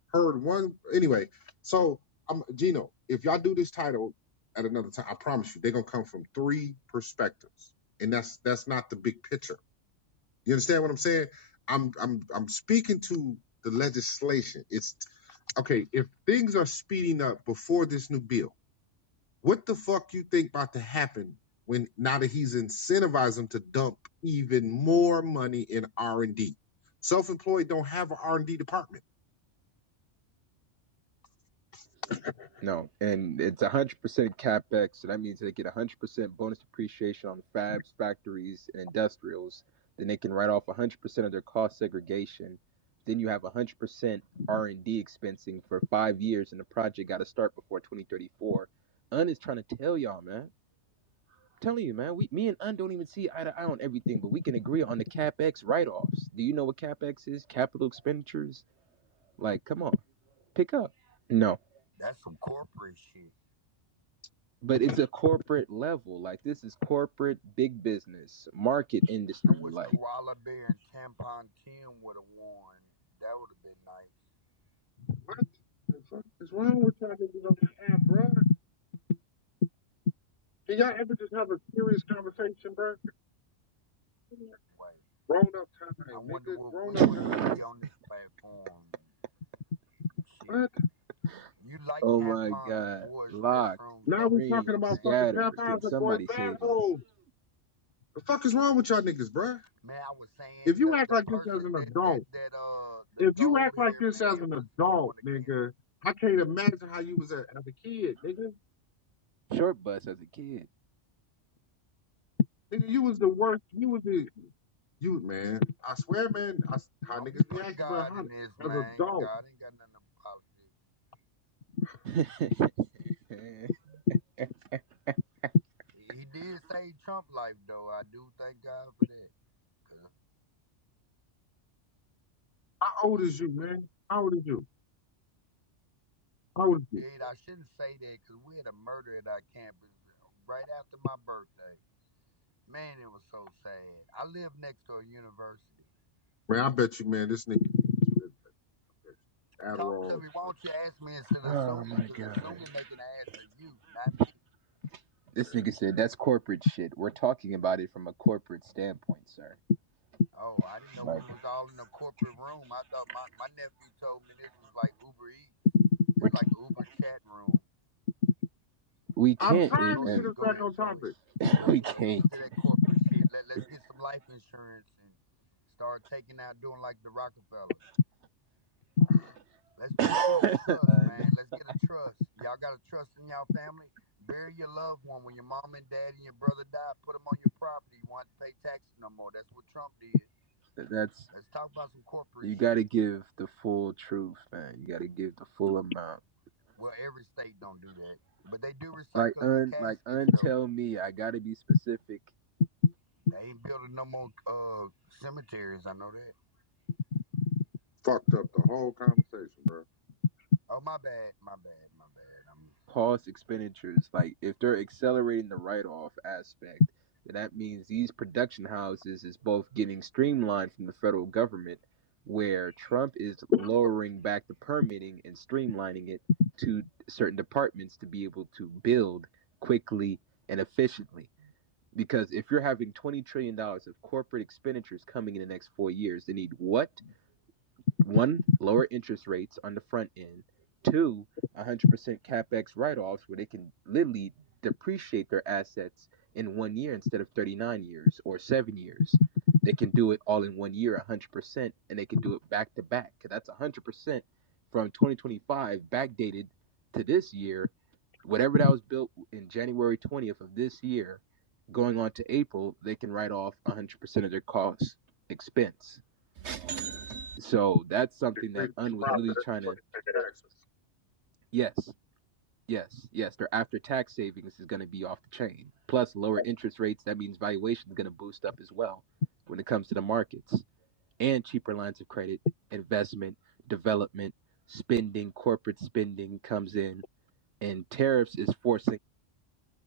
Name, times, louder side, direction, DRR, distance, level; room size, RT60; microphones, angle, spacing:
voice 1, 0.1-1.3 1.6-2.0 2.3-4.1 4.5-7.3 8.0-9.6 10.5-13.4 13.6-14.9 15.3-18.5 19.4-21.3 21.7-23.9 24.2-26.5 27.0-29.0 31.7-31.8 32.1-32.5 64.9-65.0 69.4-69.6 75.1-75.5 75.9-78.6 80.7-83.0 84.4-84.6 85.3-87.0 90.5-90.9 94.1-97.0 98.3-99.6 100.7-102.2 103.2-105.7 106.0-108.5 112.7-114.5 115.0-118.2 118.6-119.3 121.8-121.9 132.8-134.6 136.6-137.0 146.5-148.3 149.6-150.2 165.7-165.9 169.4-171.1 172.6-173.3 179.0-179.3 180.9-181.4 200.3-200.4 201.7-201.8 202.8-202.9 203.3-203.4 207.1-207.6 208.0-209.8 223.5-223.7 226.4-226.5 241.8-241.9 249.5-249.6 252.1-252.2 258.6-258.7 268.6-269.7 270.1-270.3, left 6 dB, 55° left, 1.0 m, -28 dB
voice 2, 32.6-39.6 40.0-42.6 43.1-44.2 44.5-48.7 49.1-50.5 51.6-56.0 56.3-58.6 59.4-59.9 60.6-60.9 61.3-61.6 64.6-69.3 69.7-69.9 86.9-87.6 91.3-91.5 92.0-93.8 94.3-96.7 109.5-110.7 122.1-122.7 123.3-123.7 124.7-124.8 125.1-125.2 151.4-152.6 154.9-155.0 155.4-158.4 158.8-159.0 159.4-159.5 161.0-161.3 166.2-166.3 169.2-170.3 171.4-172.2 180.0-181.1 190.8-191.3 192.4-196.2 199.1-201.6 201.9-202.0 212.9-216.8 217.3-221.8 222.3-226.2 226.6-226.8 227.1-229.3 229.6-230.2 230.5-231.3 231.9-236.9 238.1-240.4 240.8-241.2 241.6-241.8 242.1-244.3 244.6-245.9 246.3-249.0 249.8-254.2 254.7-256.5 256.9-257.7 258.2-259.1 259.3-261.2 261.7-264.9 265.4-266.0 266.4-269.8 271.5-271.9 272.7-279.0 279.5-280.6 281.2-282.4 282.7-283.3 283.7-284.3 284.7-287.0 287.6-289.0, right 9 dB, 70° right, 1.0 m, -31 dB
voice 3, 62.0-63.3 69.5-74.1 84.7-85.0 86.1-89.1 90.3-90.6 91.6-95.1 99.8-104.6 105.0-105.6 117.1-120.7 126.0-129.3 129.9-130.1 137.0-141.8 142.7-145.8 149.7-154.2 160.4-165.5 166.2-167.6 169.5-171.1 171.5-175.2 175.8-177.7 179.8-183.9 184.2-190.2 191.3-192.8 196.8-198.2 198.4-200.5 203.3-206.3 210.7-212.7, right 1 dB, 20° right, 5.5 m, -41 dB
open air
omnidirectional pair, 1.2 m